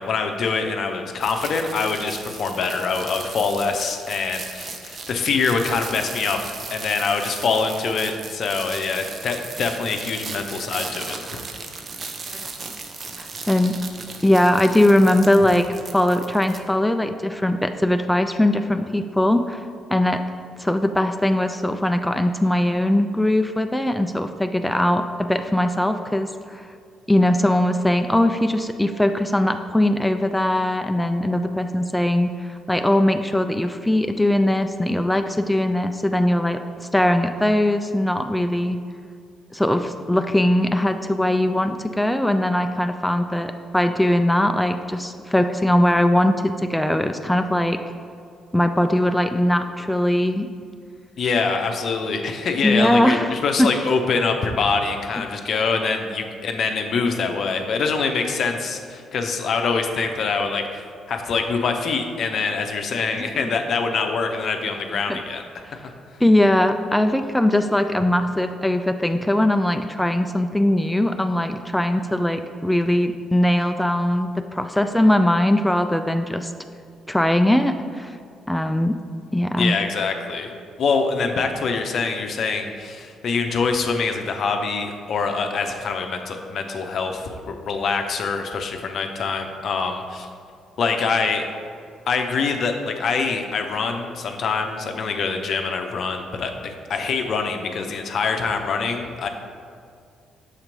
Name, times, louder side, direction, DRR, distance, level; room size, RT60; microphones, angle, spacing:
voice 1, 0.0-6.4 6.7-11.3 51.2-65.4 79.6-80.5 80.8-90.3 90.8-91.4 92.1-99.3, left 4 dB, 60° left, 4 dB, 0.6 m, -24 dB
sound 1, 1.2-16.6, right 4 dB, 45° right, 0.6 m, -36 dB
voice 2, 12.3-12.8 13.2-13.8 14.2-15.7 15.9-19.6 19.9-20.2 20.6-26.7 27.1-38.8 39.5-47.8 48.5-50.5 52.6-53.7 63.1-63.4 65.1-65.2 65.6-65.7 66.2-76.5 77.1-78.2 78.5-79.0 79.3-79.8, left 1 dB, 5° left, 7 dB, 0.3 m, -20 dB
6.5 x 2.9 x 5.2 m, 2.3 s
hypercardioid pair, 50°, 0 cm